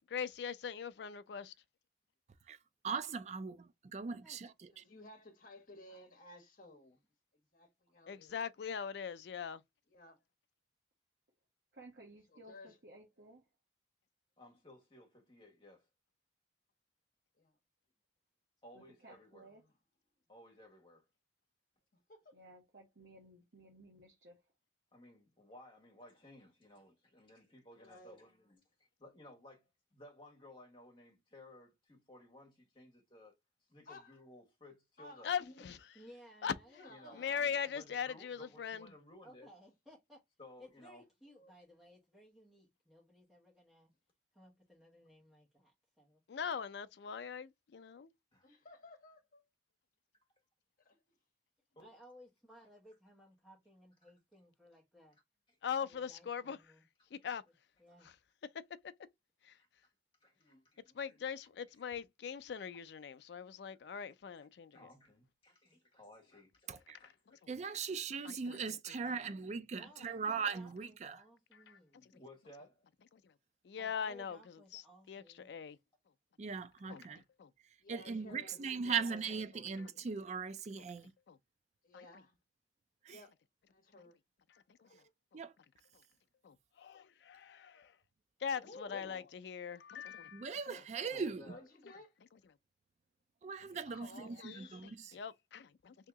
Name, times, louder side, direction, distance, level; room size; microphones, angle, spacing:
voice 1, 0.1-1.5 8.1-9.6 35.2-35.8 36.4-36.5 37.1-38.9 46.3-48.1 55.6-56.6 57.1-57.4 58.0-58.1 59.4-59.6 60.9-64.9 67.3-67.4 68.2-69.0 71.7-71.8 73.2-73.3 73.6-74.8 75.1-75.8 76.9-77.0 77.4-77.5 81.3-81.4 81.9-82.0 84.5-84.9 86.4-87.9 88.4-90.7 94.4-96.0, left 7 dB, 65° left, 0.4 m, -41 dB
voice 2, 2.8-4.8 66.7-67.0 67.5-71.2 76.4-77.2 77.9-81.1 83.0-83.2 85.3-85.5 90.3-91.6 93.4-95.1, right 5 dB, 35° right, 0.3 m, -39 dB
voice 3, 4.7-7.0 7.5-8.4 9.9-10.2 12.3-12.7 17.4-17.6 22.1-22.2 27.7-28.2 33.9-34.2 35.0-35.6 36.7-37.4 41.3-41.5 48.4-49.4 50.8-51.0 60.4-61.0 77.8-80.0 81.8-82.4 83.1-83.3 83.7-84.2 84.8-85.1 88.5-89.3 90.9-91.2 91.5-92.1 93.8-94.8, left 2 dB, 45° left, 0.9 m, -56 dB
voice 4, 11.7-13.5 18.7-19.6 22.3-24.4, right 1 dB, 60° right, 0.9 m, -58 dB
voice 5, 14.4-15.9 18.6-19.5 20.3-21.0 24.9-28.6 29.0-33.3 33.7-35.3 36.9-39.5 40.4-41.0 48.3-48.5 51.8-51.9 59.6-59.7 60.2-60.8 64.7-67.4 67.7-67.8 71.9-72.9 91.1-91.6, left 1 dB, 25° left, 1.2 m, -58 dB
voice 6, 35.9-37.5 39.2-40.2 40.6-43.9 44.3-46.2 51.8-55.2 55.6-56.8 57.8-58.1 65.6-65.8 69.8-72.1 73.8-75.6, equal, ahead, 0.9 m, -60 dB
2.8 x 2.7 x 3.4 m
head